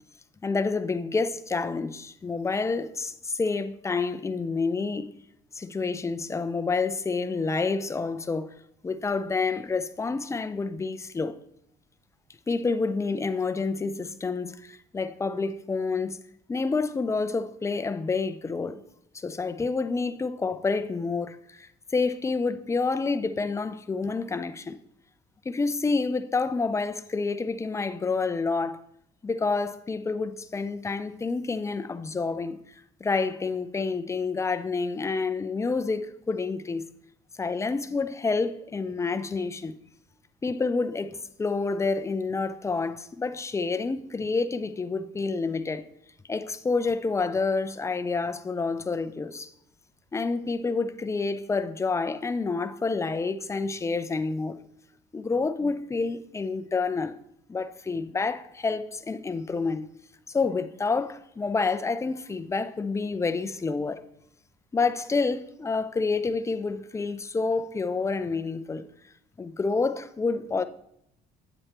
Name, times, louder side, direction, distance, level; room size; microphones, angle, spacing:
voice 1, 0.4-5.1 5.5-8.6 8.8-11.4 12.5-16.2 16.5-18.8 19.1-24.8 25.5-28.8 29.2-32.6 33.0-36.9 37.4-39.7 40.4-45.9 46.3-49.5 50.1-54.6 55.1-57.2 57.5-59.9 60.3-64.0 64.7-68.9 69.4-70.6, left 4 dB, 15° left, 0.5 m, -28 dB
7.9 x 7.7 x 3.0 m
cardioid pair, 110°, 17 cm